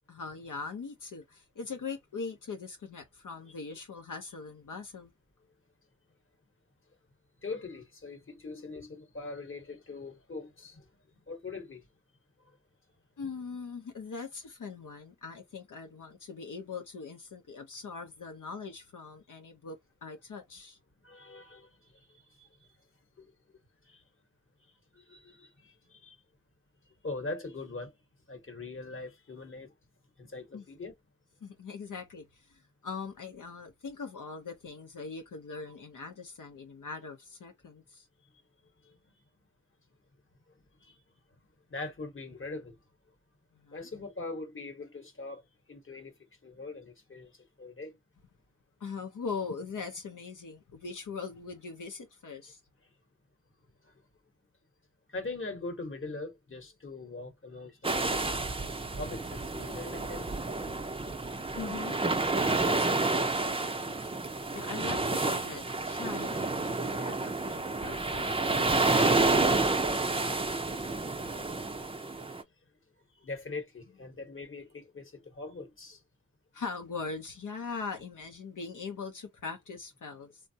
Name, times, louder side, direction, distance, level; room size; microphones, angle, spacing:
voice 1, 0.1-5.1 13.2-20.8 30.5-30.7 31.4-38.1 43.6-43.9 48.8-52.6 61.6-63.5 63.8-64.1 64.5-69.4 76.5-80.4, left 4 dB, 85° left, 0.6 m, -41 dB
voice 2, 7.4-11.9 12.4-12.6 21.0-22.7 23.2-23.6 23.8-24.0 24.6-26.2 27.0-28.0 28.3-29.7 30.2-30.9 38.6-39.1 40.5-41.0 41.7-42.8 43.7-48.0 53.8-54.0 55.1-58.5 59.0-60.3 70.7-70.8 72.0-72.1 73.1-76.0, left 3 dB, 40° left, 1.0 m, -42 dB
sound 1, 57.8-72.4, right 3 dB, 20° right, 0.4 m, -29 dB
3.4 x 2.0 x 2.7 m
wide cardioid pair, 90°, 31 cm